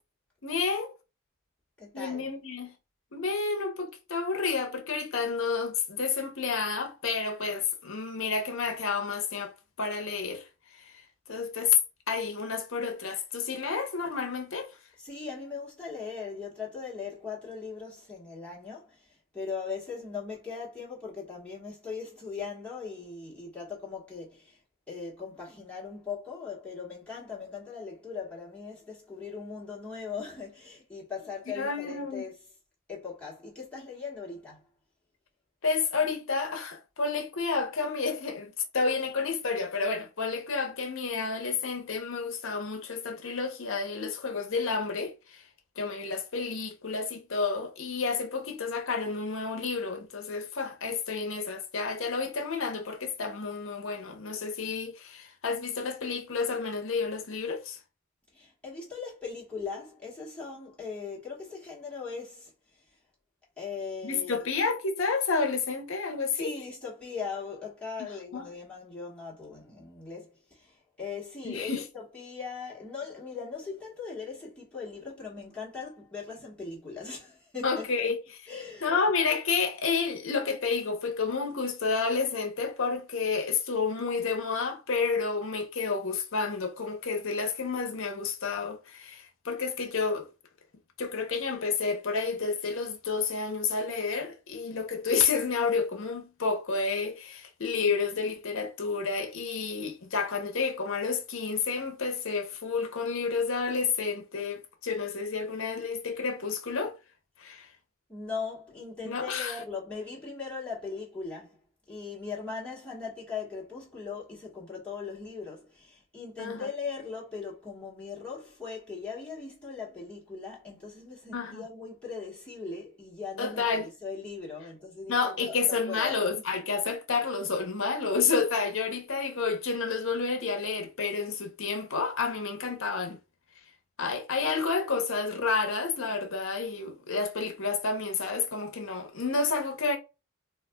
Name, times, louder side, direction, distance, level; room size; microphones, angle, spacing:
voice 1, 0.4-0.9 1.9-2.7 3.1-10.5 10.8-11.0 11.3-11.8 12.1-14.7 31.5-32.2 35.6-45.4 45.8-57.8 64.0-66.5 68.3-68.5 71.4-71.8 77.6-78.2 78.8-90.3 91.0-107.0 107.4-107.7 109.0-109.6 116.4-116.7 121.3-121.7 123.4-123.9 125.1-133.2 134.0-140.0, left 4 dB, 60° left, 0.7 m, -30 dB
voice 2, 1.8-2.3 15.0-24.6 24.9-32.4 32.9-34.6 58.3-62.5 63.6-64.5 66.3-78.1 78.5-78.9 108.1-111.6 111.9-126.4 134.4-134.5, left 5 dB, 5° left, 1.2 m, -39 dB
4.0 x 2.4 x 2.2 m
head